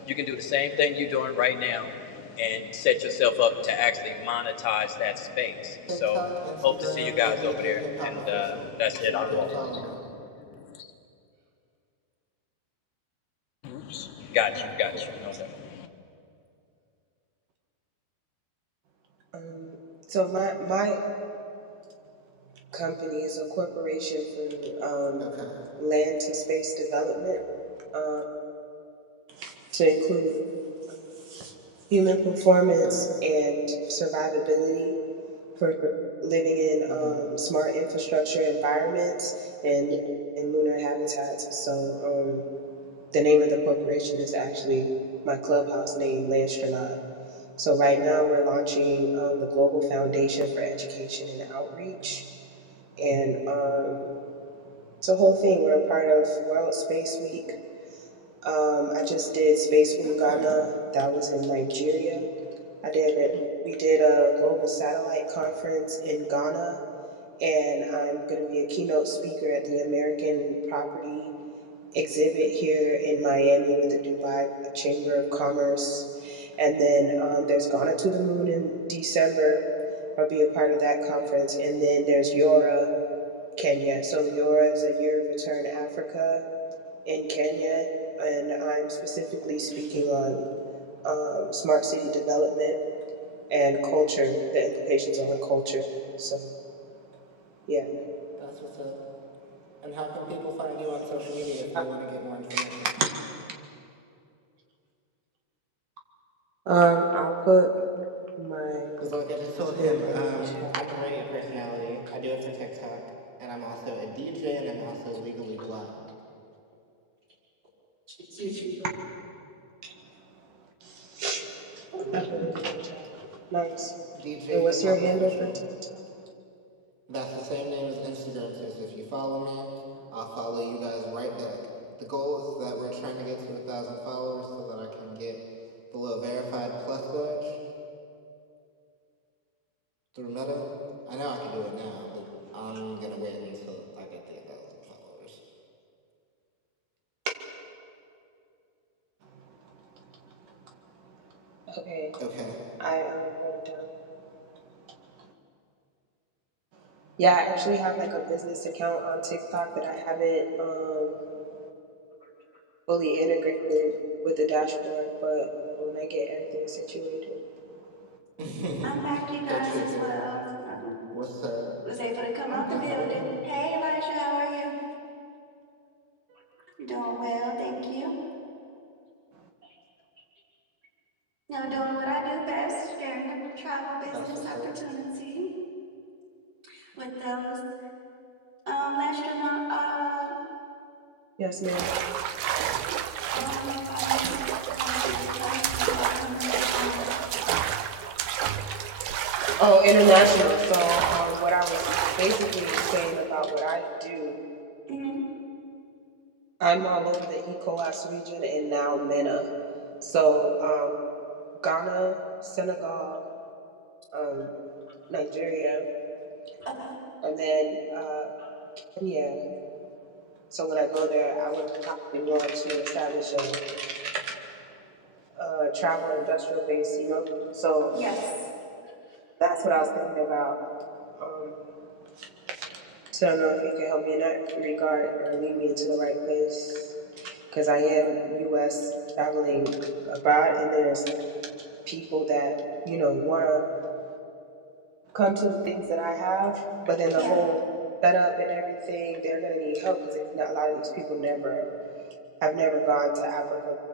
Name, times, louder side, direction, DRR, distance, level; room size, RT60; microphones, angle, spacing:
voice 1, 0.0-6.2 6.6-9.5 10.2-10.9 13.6-15.9, left 9 dB, 75° left, 6 dB, 3.2 m, -28 dB
voice 2, 5.9-10.0 14.5-15.0 25.2-25.5 32.8-33.0 36.9-37.2 60.0-60.6 98.4-99.0 99.8-102.9 109.0-113.0 113.4-116.1 124.1-125.6 127.1-129.7 130.1-131.6 132.0-135.4 135.9-137.6 140.1-140.7 141.1-142.3 142.5-145.4 152.2-152.6 168.4-170.2 171.1-171.8 172.5-173.4 176.3-176.8 182.6-182.7 184.1-184.7, right 1 dB, 40° right, 0 dB, 3.8 m, -34 dB
voice 3, 19.3-19.8 20.1-21.0 22.7-25.2 25.8-27.4 27.9-28.2 29.4-30.4 31.0-31.5 31.9-34.9 35.6-35.7 36.2-39.3 39.6-40.0 40.4-42.4 43.1-44.9 45.2-46.9 47.6-52.3 53.0-54.1 55.0-57.4 58.4-60.6 60.9-62.3 62.8-66.8 67.4-71.3 71.9-74.5 74.7-79.6 80.2-82.9 83.6-85.9 86.1-86.4 87.1-87.9 88.2-90.5 91.0-92.8 93.5-95.9 96.2-96.5 97.7-97.9 102.5-103.1 106.7-107.7 108.4-108.9 109.8-110.3 110.6-110.7 119.8-119.9 120.8-121.4 121.8-123.9 124.5-125.5 125.9-126.0 151.7-152.1 152.8-153.9 157.2-161.2 162.9-163.9 164.2-165.5 165.8-167.4 191.4-191.9 198.4-198.5 199.4-204.4 206.6-209.5 210.0-210.9 211.6-212.2 212.6-213.2 214.1-214.5 215.1-215.8 217.2-218.3 219.0-219.4 220.5-224.3 225.4-227.2 227.5-228.0 229.4-230.6 231.2-231.5 232.2-232.8 233.1-236.9 237.2-238.9 239.2-241.1 241.9-243.6 245.1-247.6 248.0-251.6 252.4-253.8, right 2 dB, 55° right, 4 dB, 3.0 m, -25 dB
voice 4, 118.1-118.9 168.8-170.9 171.9-174.7 176.8-178.1 179.6-179.8 181.5-185.5 186.7-187.6 188.7-190.4 193.3-194.3 194.7-197.1 204.9-205.2 216.6-217.0 218.4-218.5 227.9-228.2 229.1-229.2 247.2-247.4, right 1 dB, 20° right, -3 dB, 5.8 m, -31 dB
sound 1, 191.6-203.2, right 10 dB, 80° right, 2.1 m, -29 dB
29.0 x 24.0 x 8.4 m, 2.5 s
omnidirectional pair, 5.4 m